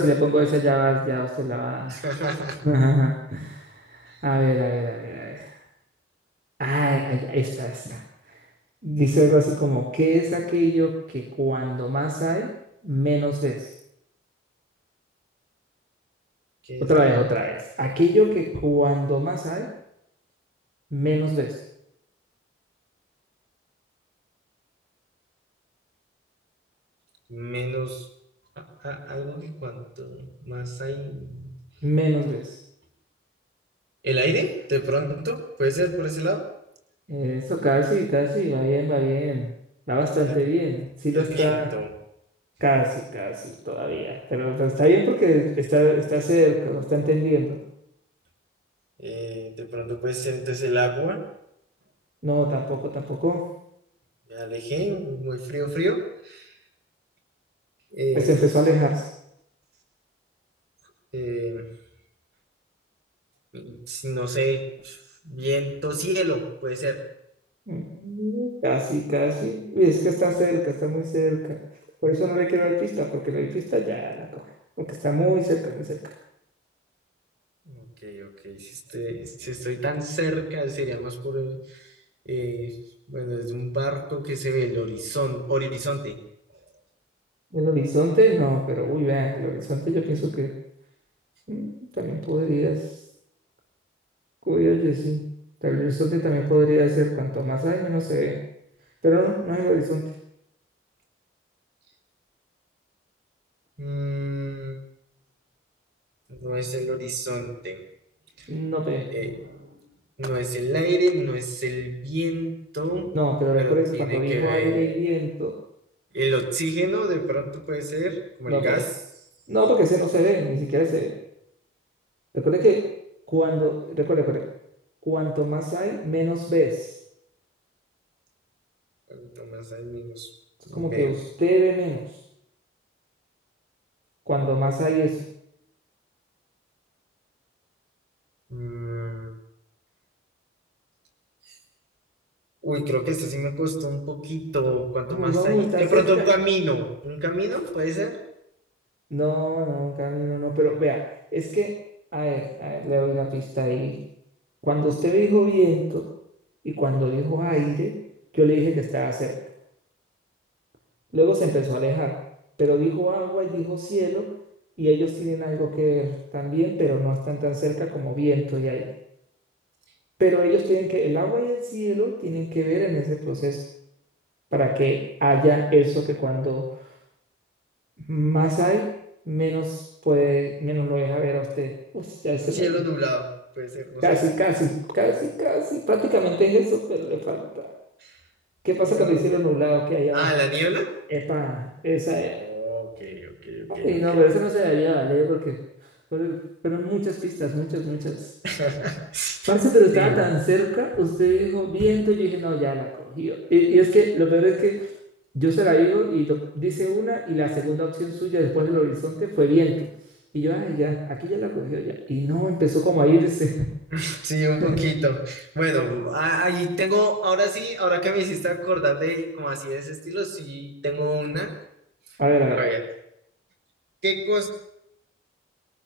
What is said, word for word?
le pongo eso ya, ya usted la va. A ver, a ver, a ver, a ver. Ah, esta, esta. Dice algo así como, ¿qué es aquello que cuando más hay, menos ves? Otra vez, otra vez. Aquello que cuando más hay, menos ves. Menos, algo que cuanto más hay, menos ves. ¿El aire? De pronto, ¿puede ser por ese lado? Eso casi, casi, va bien, va bien. Va bastante bien. Sí lo está. Casi, casi, todavía. Pero, pero está bien porque está, está cerca, lo está entendiendo. Eh, de pronto puede ser entonces el agua. No, tampoco, tampoco. Me alejé, muy frío, frío. Eh, pues empezó a alejarse. Eh, no sé, viento, cielo, puede ser. Casi, casi. Es que está cerca, está muy cerca. Por eso no le quiero dar pista, porque la pista ya la coge. Porque está muy cerca, muy cerca. Ok, ok. Si estoy, si estoy tan cerca, sería más por el, eh, bueno, desde un barco que se ve el horizonte. horizonte. El horizonte no, pero uy, vean, el horizonte yo pienso que mmm, también podrías. Uy, oye, sí. El horizonte también podría ser cuanto más hay, menos se ve. Pero no, no es el horizonte. Mm, no es el horizonte. No te. Eh, no es el aire, no es el viento. No, pero recuerda cuando digo aire y viento. El oxígeno de pronto puede ser como el no, gas. No, porque ese no se ve, ni siquiera se ve. Recuerda que cuando, recuerda, recuerda, cuanto más hay, menos ves. Cuanto más hay, menos. Es como que usted ve menos. Cuando más hay eso. Mm. Uy, creo que esto sí me costó un poquito. Cuanto más no, hay. De pronto un camino. ¿Un camino puede ser? No, no, un camino no. Pero vea, es que, a ver, a ver, le doy una pista ahí. Cuando usted dijo viento y cuando dijo aire, yo le dije que estaba cerca. Luego se empezó a alejar. Pero dijo agua y dijo cielo. Y ellos tienen algo que ver también, pero no están tan cerca como viento y aire. Pero ellos tienen que, el agua y el cielo tienen que ver en ese proceso para que haya eso que cuando más hay, menos puede, menos lo deja ver a usted. Uf, ya cielo nublado, puede ser. Casi, casi, casi, casi, prácticamente es eso, pero le falta. ¿Qué pasa con el cielo nublado que hay abajo? Ah, ¿la niebla? Epa, esa es. Okay, no, pero eso no se debería valer porque fueron muchas pistas, muchas, muchas. Parce, pero estaba sí. tan cerca, usted dijo viento, yo dije, no, ya la cogió. Y, y es que lo peor es que yo se la digo y lo, dice una y la segunda opción suya después del horizonte fue viento. Y yo, ay, ya, aquí ya la cogió ya. Y no, empezó como a irse. Sí, un poquito. Bueno, ahí tengo, ahora sí, ahora que me hiciste acordar de como así de ese estilo, sí tengo una. A ver, a ver. A ver. ¿Qué cosa?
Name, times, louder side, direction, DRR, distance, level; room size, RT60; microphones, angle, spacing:
voice 1, 0.0-2.0 2.6-5.5 6.6-8.0 8.8-12.5 12.8-13.7 16.8-19.7 20.9-21.6 31.8-32.5 37.1-39.5 39.9-41.7 42.6-47.6 52.2-53.4 58.1-59.0 67.7-71.6 72.0-74.4 74.8-76.1 87.5-90.5 91.5-91.7 92.0-92.9 94.5-95.2 95.6-98.4 99.0-100.1 108.5-109.0 113.1-115.5 118.5-118.8 119.5-121.1 122.3-122.8 123.3-124.4 125.1-126.9 130.7-132.1 134.3-135.3 145.1-146.3 149.1-151.0 151.3-151.7 152.1-154.0 154.6-156.0 156.6-158.0 158.3-159.4 161.1-162.1 162.6-164.3 164.8-168.9 170.2-173.6 174.5-176.6 178.1-178.9 179.3-182.8 184.0-187.7 188.6-190.3 191.1-192.4 193.7-195.6 196.1-198.3 199.5-204.9 205.3-209.9 210.3-213.7 214.6-214.8 222.2-222.8, right 1 dB, 50° right, 2 dB, 4.1 m, -22 dB
voice 2, 1.9-2.6 16.7-17.2 18.2-18.3 27.3-28.1 28.6-31.5 34.0-36.5 40.3-40.4 41.1-41.9 49.0-51.2 54.3-56.5 57.9-58.4 61.1-61.7 63.5-65.0 65.2-67.0 77.7-81.9 82.3-82.7 83.1-86.2 103.8-104.8 106.3-107.8 108.4-108.5 109.1-109.8 110.2-113.1 113.5-115.1 116.1-118.8 129.1-130.3 130.7-131.2 138.5-139.3 141.5-141.6 142.6-148.2 182.4-183.3 183.6-184.2 188.0-188.1 188.9-189.4 190.1-190.9 192.4-194.0 198.4-199.5 199.9-200.2 201.4-201.5 213.9-221.5 222.5-222.8 224.0-224.5, right 1 dB, 65° right, 4 dB, 5.5 m, -27 dB
23.5 x 18.0 x 7.2 m, 0.74 s
head